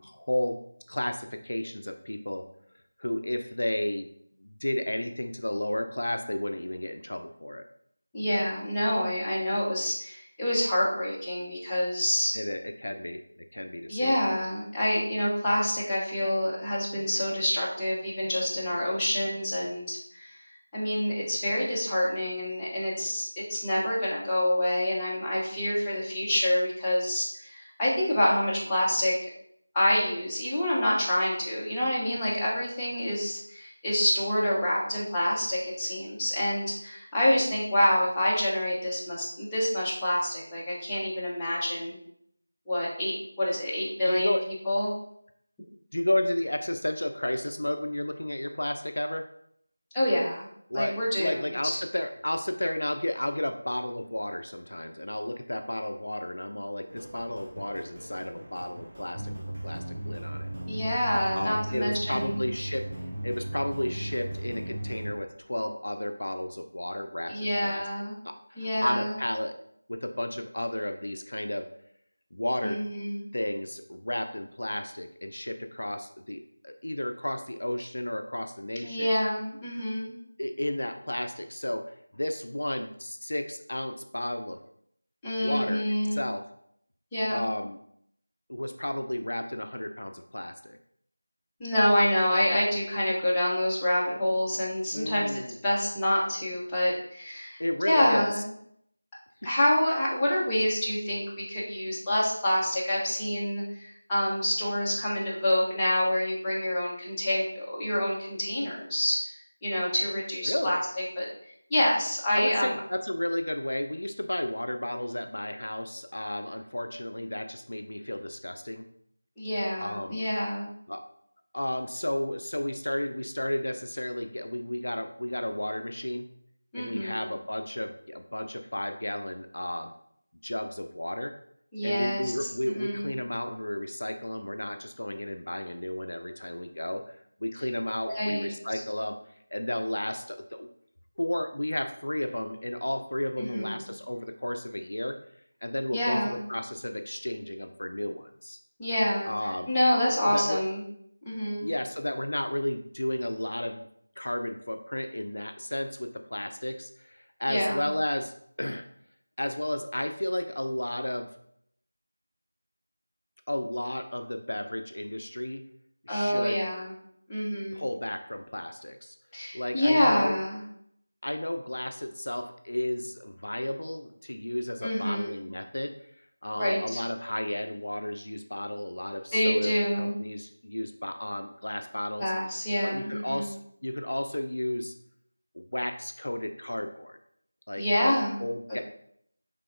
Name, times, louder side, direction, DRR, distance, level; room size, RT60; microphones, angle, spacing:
voice 1, 0.0-0.6 0.9-2.4 3.0-4.1 4.4-7.6 12.3-14.2 44.1-44.4 45.9-49.3 50.7-60.5 61.3-62.9 63.2-67.8 68.2-69.5 69.9-71.7 72.3-72.8 73.3-79.1 80.4-84.6 85.4-86.4 87.3-87.8 88.5-90.8 94.9-95.6 97.6-98.3 99.4-99.5 110.5-110.8 112.3-118.8 119.8-120.3 120.9-121.0 121.5-126.3 126.8-129.9 130.4-131.3 131.8-139.2 139.5-140.7 141.2-145.2 145.6-148.6 149.3-149.7 150.2-150.6 151.6-153.9 154.2-158.3 158.6-158.9 159.4-161.3 163.5-165.6 166.0-166.6 167.7-169.2 169.5-170.4 171.2-175.9 176.4-179.7 180.0-182.3 182.8-183.6 183.8-184.9 185.5-187.2 187.7-188.8, left 1 dB, 65° left, 6 dB, 0.3 m, -33 dB
voice 2, 8.1-12.3 13.9-20.4 20.7-23.2 23.5-29.3 29.7-42.0 42.7-44.4 44.7-44.9 49.9-50.5 50.7-51.4 51.7-51.8 60.7-62.4 67.3-68.1 68.6-69.2 72.6-73.3 78.8-80.2 85.2-86.2 87.1-87.6 91.6-98.5 99.4-109.3 109.6-110.8 111.2-111.3 111.7-112.7 119.4-120.7 126.7-127.3 131.7-132.5 132.8-133.1 138.1-138.5 143.4-143.8 145.9-146.4 148.8-149.3 149.7-150.8 151.3-151.7 157.5-157.8 166.1-166.9 167.3-167.8 169.3-170.6 174.8-175.4 176.6-177.0 179.3-180.2 182.2-183.5 187.8-188.4, left 1 dB, 10° left, -10 dB, 0.7 m, -27 dB
sound 1, 56.9-65.1, right 1 dB, 40° right, 0.9 m, -37 dB
4.4 x 3.3 x 2.5 m, 0.70 s
figure-of-eight pair, 170°, 0 cm